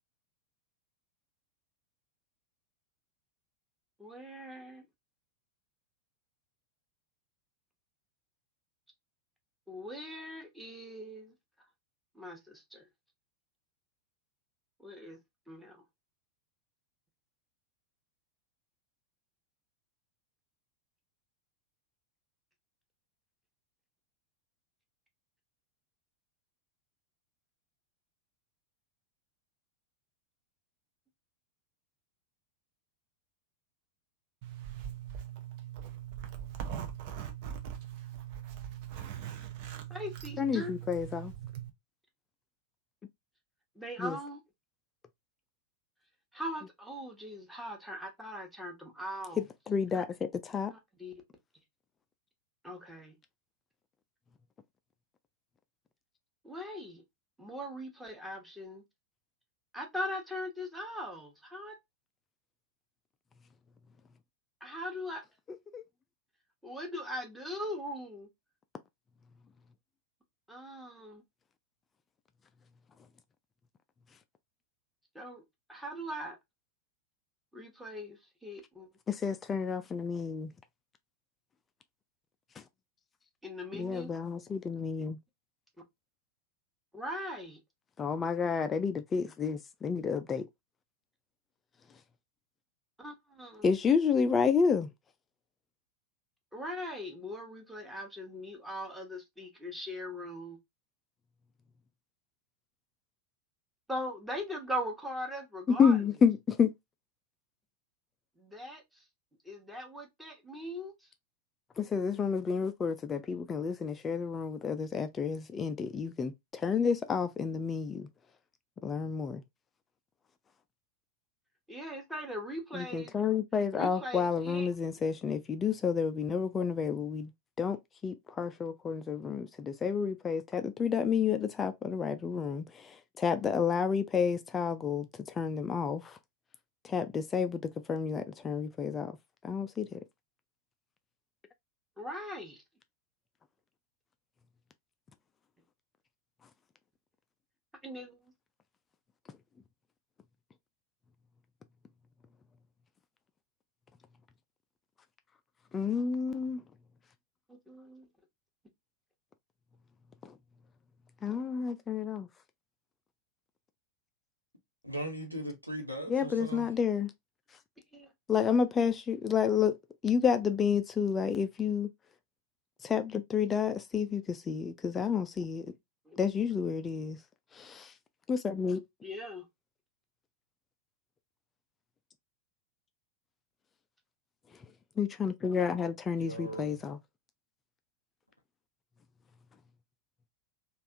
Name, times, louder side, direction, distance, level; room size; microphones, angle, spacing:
voice 1, 4.0-4.9 9.7-11.3 12.1-12.8 14.8-15.2 15.5-15.8 39.9-40.7 43.8-44.4 46.3-49.5 51.0-51.1 52.6-53.1 56.4-57.0 57.4-58.8 59.7-61.8 64.6-65.2 66.6-68.3 70.5-71.2 75.1-75.4 75.7-76.4 77.5-78.9 83.4-84.1 86.9-87.6 93.0-93.7 96.5-100.6 103.9-106.0 108.4-109.0 109.4-111.1 121.7-123.1 123.7-124.7 142.0-142.6 147.8-148.2 157.5-158.1 167.9-168.1 176.1-176.2 179.0-179.5, equal, 5° right, 1.0 m, -40 dB
Zipper (clothing), 34.4-41.7, right 10 dB, 45° right, 0.6 m, -41 dB
voice 2, 40.4-41.3 44.0-44.2 49.4-50.7 65.7-65.8 79.1-80.5 83.7-85.2 88.0-90.5 93.6-94.9 105.7-106.7 111.8-118.1 118.8-119.4 122.7-127.3 127.6-135.1 135.4-136.2 136.8-139.1 139.4-140.0 155.7-156.6 160.3-160.4 161.2-162.3 166.1-167.1 168.3-169.8 170.0-171.9 172.8-175.7 176.2-177.2 177.5-177.9 178.3-178.8 185.0-187.0, left 6 dB, 20° left, 0.3 m, -30 dB
voice 3, 164.8-166.7 186.2-186.8, right 1 dB, 90° right, 0.9 m, -38 dB
3.3 x 2.4 x 2.6 m
figure-of-eight pair, 90°, 0 cm